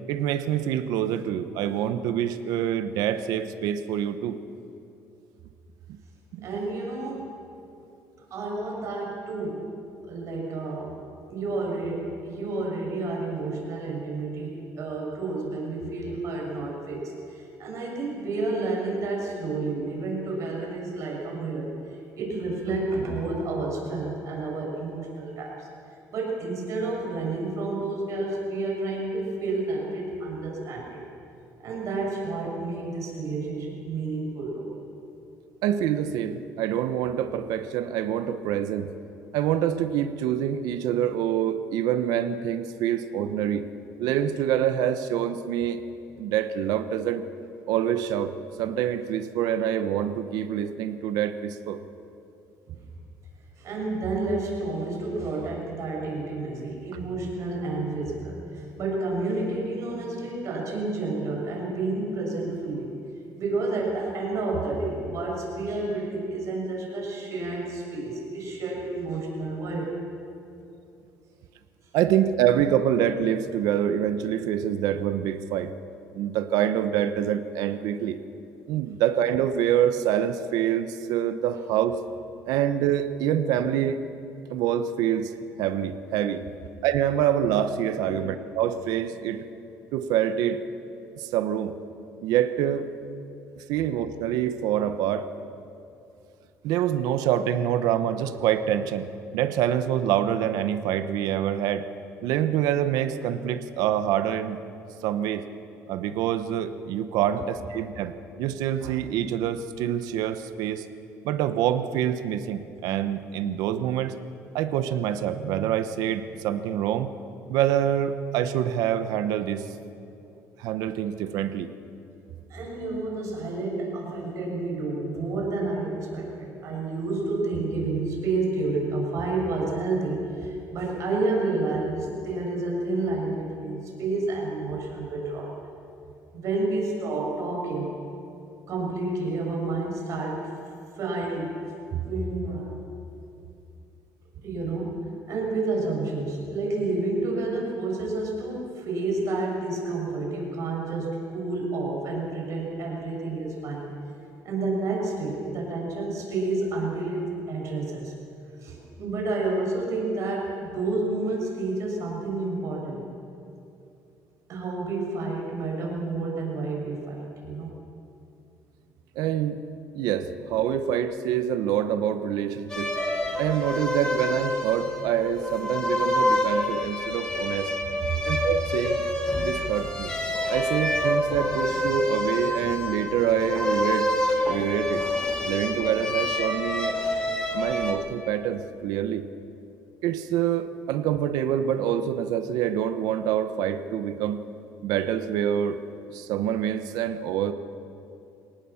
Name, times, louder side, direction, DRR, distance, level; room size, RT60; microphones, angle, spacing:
voice 1, 0.1-4.4 6.3-6.4 35.6-38.9 39.3-43.6 44.0-45.8 46.2-47.2 47.7-51.8 71.9-75.7 76.1-78.2 78.7-82.0 82.5-84.0 84.5-85.3 85.6-86.4 86.8-89.4 89.9-90.6 91.1-91.7 92.2-92.9 93.6-95.3 96.6-101.9 102.2-104.6 105.0-105.4 105.9-108.1 108.4-110.9 111.2-114.1 114.5-117.1 117.5-119.7 120.6-121.7 169.1-169.6 169.9-172.9 173.4-177.7 178.2-179.0 179.3-180.1 180.5-184.1 184.4-185.1 185.4-187.0 187.5-189.3 190.0-194.4 194.8-195.8 196.1-197.5, right 10 dB, 85° right, 11 dB, 1.0 m, -26 dB
voice 2, 6.4-7.3 8.3-9.7 10.1-11.0 11.3-25.7 26.1-31.0 31.6-34.7 52.7-52.8 53.6-62.9 63.4-69.9 88.1-88.3 122.5-135.5 136.3-137.9 138.7-140.4 140.9-141.5 141.9-142.7 144.4-153.9 154.4-158.1 158.6-163.0 164.5-167.7 178.1-178.2, right 3 dB, 55° right, -2 dB, 6.8 m, -30 dB
sound 1, 172.7-187.9, left 1 dB, 10° left, 3.1 m, -27 dB
24.0 x 18.5 x 7.2 m, 2.7 s
cardioid pair, 130°, 6 cm